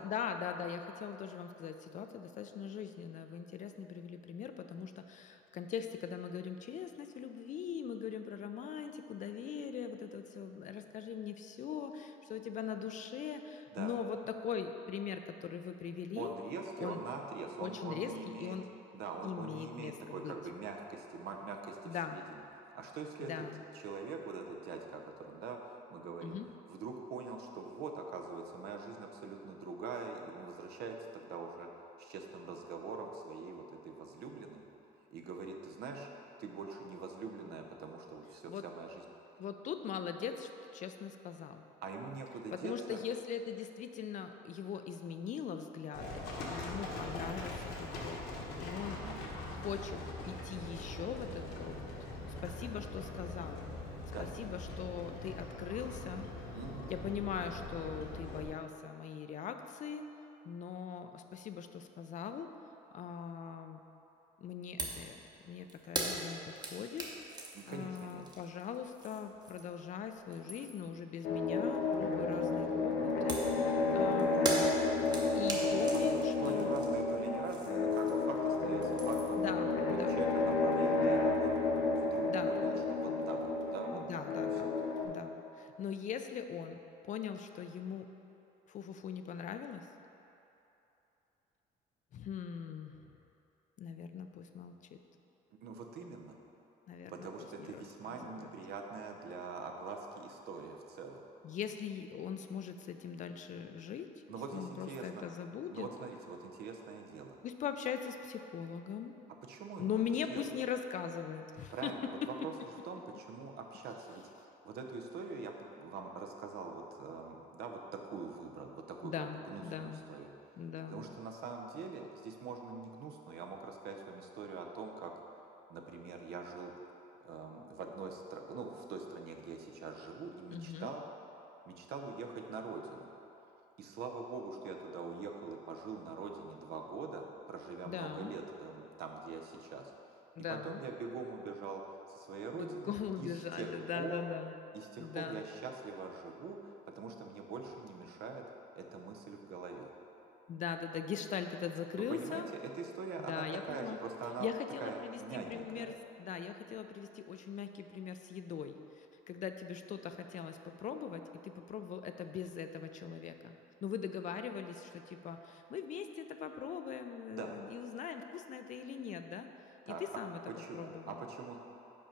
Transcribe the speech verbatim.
Да, да, да, я хотела тоже вам сказать, ситуация достаточно жизненная. Вы интересный привели пример, потому что в контексте, когда мы говорим честность в любви, мы говорим про романтику, доверие, вот это вот все, расскажи мне все, что у тебя на душе. Но Да. вот такой пример, который вы Он привели, резкий, он он наотрез, он очень он не резкий, и имеет, он да, он, он не имеет имеет место такой как бы быть. мягкости, ма- мягкости в Да, сведении. А что если да. этот человек, вот этот дядька, о котором, да, мы говорим, Мгм. вдруг понял, что вот, оказывается, моя жизнь абсолютно другая, и он возвращается тогда уже с честным разговором к своей вот этой возлюбленной и говорит, ты знаешь, ты больше не возлюбленная, потому что вот все, вся моя Вот, жизнь. вот тут молодец, что честно сказал. А ему некуда Потому что деться. если это действительно его изменило взгляды, и ему понравился этот опыт, и он хочет идти еще в этот круг, спасибо, что сказал. Да. Спасибо, что ты открылся. Я Мгм. понимаю, что ты боялся моей реакции, но спасибо, что сказал. А, Мне это, мне такая жизнь не подходит. Ну, конечно, А, нет. Пожалуйста, продолжай свою жизнь, но уже без меня, пробуй разные опыты. А, И помни, Что они что разные, то ли не разные, но как бы факт остается фактом. да, Этот да, человек направление, он вдруг да. понял, что вот так вот, да, вот Да, да, все. да, да. Но если он понял, что ему фу-фу-фу не понравилось, наверное, пусть молчит. Ну вот именно. Наверное, Потому что пусть не это весьма рассказывает. неприятная для огласки история в целом. Если он сможет с этим дальше жить, Но вот если здесь он просто это интересно, ну вот забудет, смотрите, вот интересное дело. пусть пообщается с психологом, А почему но ему мне пусть не интересно? рассказывает. Правильно, вот вопрос лишь в том, почему общаться. Ведь вот эту историю я п- вам рассказал, вот, эм, да, вот такую выбрал, вот такую как бы Да, гнусную да, историю. Потому да. что на самом деле здесь можно не гнусную, я мог рассказать вам историю о том, как, например, я жил эм, в одной стране, ну, в той стране, где я сейчас живу, и Мгм. мечтал, мечтал уехать на родину. И слава богу, что я туда уехал и пожил на родине два года, проживя много Да, лет эм, там, где я сейчас. И потом я да. бегом убежал со своей родины, Бегом и с тех убежали, да, да, пор, да. и с тех пор я Да, счастливо живу, потому что мне больше не мешает эта мысль в голове. да, да, да. Гештальт этот Вы закрылся. понимаете, эта история, она Да, я такая же, поняла. просто она Я хотела такая привести пример, мягенькая. с- да, я хотела привести очень мягкий пример с едой. Когда тебе что-то хотелось попробовать, и ты попробовал это без этого человека. Но вы договаривались, что типа мы вместе это попробуем э, Да. и узнаем, вкусно это или нет, да? И ты Так, сам а это почему? А попробовал. почему?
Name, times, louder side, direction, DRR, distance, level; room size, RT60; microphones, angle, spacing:
voice 1, 0.0-16.3 16.8-17.0 17.6-18.7 19.2-20.3 21.9-22.2 23.2-23.6 26.2-26.5 38.5-38.6 39.4-41.6 42.5-48.3 48.6-49.0 49.6-51.8 52.4-53.6 54.2-56.6 56.9-60.1 60.4-62.5 62.9-63.8 64.4-67.1 67.7-74.7 75.3-76.7 79.4-80.2 82.3-82.6 83.9-84.7 85.0-88.1 88.7-89.9 92.1-92.9 93.8-95.0 96.9-97.3 97.6-98.5 101.4-104.1 104.5-105.9 107.4-109.1 109.8-111.9 119.0-120.0 120.6-121.0 130.5-130.9 137.9-138.3 140.4-140.8 142.5-144.5 145.0-145.4 150.5-152.5 153.2-154.0 154.4-163.5 163.8-169.5 169.9-170.4 170.7-171.2, left 8 dB, 50° left, 8 dB, 0.4 m, -41 dB
voice 2, 16.2-18.6 18.9-22.4 22.7-23.3 23.8-26.4 26.7-31.7 32.0-34.7 35.1-36.1 36.4-39.0 41.8-43.0 49.0-49.3 54.1-54.3 56.5-56.9 67.5-68.2 75.9-76.0 76.4-79.5 79.9-81.6 81.9-83.4 83.7-84.2 95.6-96.4 97.1-101.2 104.3-105.3 105.7-107.4 109.4-110.0 110.3-110.5 111.7-112.5 112.8-114.2 114.6-120.3 120.9-125.1 125.7-126.7 127.2-131.0 131.7-133.1 133.8-139.9 140.5-144.2 144.7-148.4 148.8-149.9 152.1-154.5 154.8-155.9 167.3-167.6 169.9-170.0 170.6-171.6, right 4 dB, 70° right, 3 dB, 0.7 m, -44 dB
Livestock farm animals working animals, 45.9-58.4, left 2 dB, 70° left, 1.1 m, -43 dB
sound 1, 64.8-65.1 65.4-69.8 70.2-70.9 73.3-78.4 78.7-79.4, right 2 dB, 25° right, 0.9 m, -41 dB
sound 2, 71.2-85.1, left 3 dB, 90° left, 0.7 m, -32 dB
5.4 x 4.4 x 5.1 m, 2.9 s
cardioid pair, 110°, 17 cm